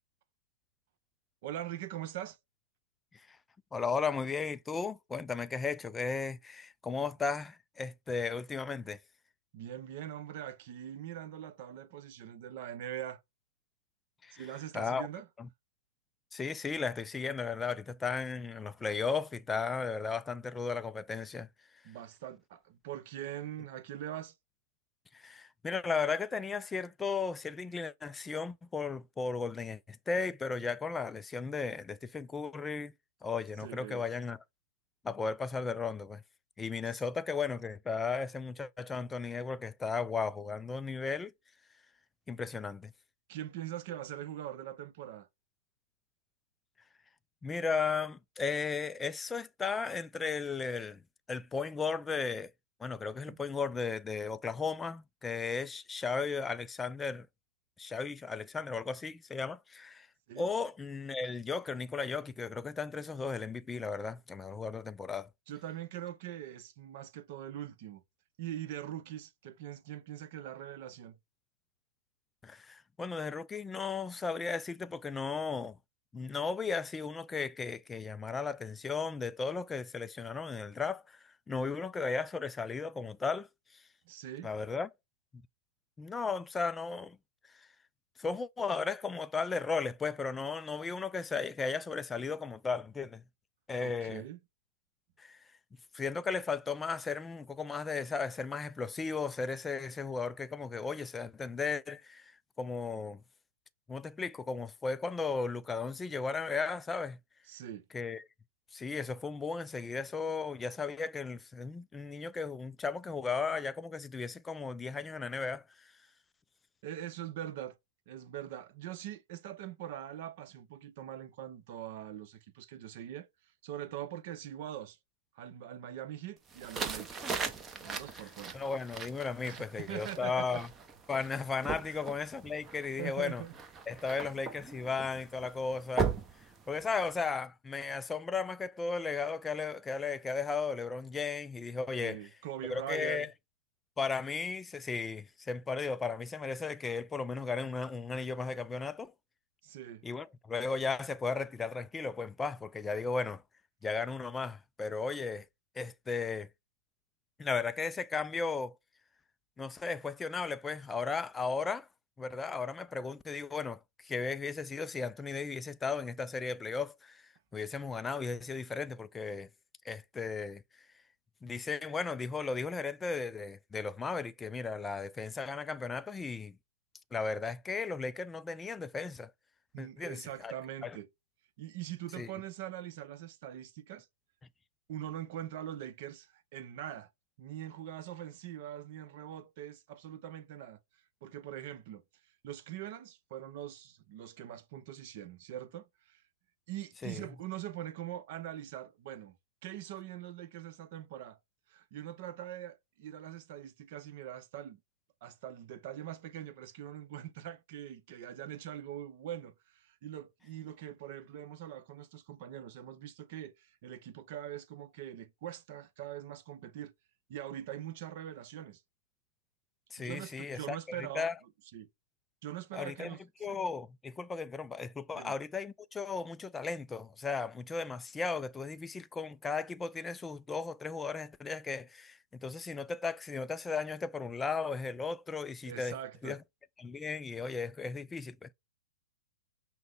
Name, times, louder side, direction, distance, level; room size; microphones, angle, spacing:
voice 1, 1.4-2.4 9.5-13.2 14.3-15.3 21.8-24.3 33.6-34.0 43.3-45.3 53.3-53.4 60.3-60.5 65.5-68.0 68.4-71.2 84.0-84.5 93.8-94.4 107.5-107.8 116.8-117.8 118.1-123.3 123.6-125.0 125.4-127.3 127.8-128.6 129.4-130.6 131.9-132.0 133.0-133.5 142.0-143.3 149.6-150.1 179.7-181.1 181.6-184.1 184.9-187.1 187.4-190.8 191.2-192.0 192.4-196.2 196.7-199.3 199.6-201.4 201.7-204.8 205.2-216.9 217.3-218.8 220.0-221.3 221.7-221.9 222.4-223.6 225.1-225.3 235.7-236.4, right 11 dB, 50° right, 0.7 m, -42 dB
voice 2, 3.7-9.0 14.2-14.5 14.7-15.1 15.4-15.5 16.3-21.5 25.1-32.9 33.2-34.4 35.0-36.2 36.6-41.3 42.3-42.9 47.4-51.0 51.3-52.5 52.8-57.3 57.8-60.1 60.4-65.3 72.4-75.8 76.1-83.5 83.7-83.8 84.4-84.9 85.3-85.4 86.0-87.2 88.2-93.2 93.7-94.2 95.2-95.4 95.9-103.2 103.9-107.2 107.9-108.2 108.7-115.9 128.5-130.7 131.1-133.4 133.9-136.1 136.7-142.2 142.7-143.3 144.0-149.1 150.0-153.4 153.8-155.4 155.8-156.5 157.4-158.8 159.6-161.9 162.2-167.2 167.5-169.5 169.8-170.6 171.4-176.6 177.1-179.3 179.8-180.2 180.4-180.5 180.8-181.0 182.2-182.3 197.0-197.2 219.9-221.3 222.7-236.0 236.2-236.4 236.8-238.5, left 5 dB, 10° left, 0.3 m, -35 dB
sound 1, 126.5-137.2, right 5 dB, 15° right, 0.7 m, -39 dB
5.7 x 2.1 x 3.4 m
hypercardioid pair, 135°, 0 cm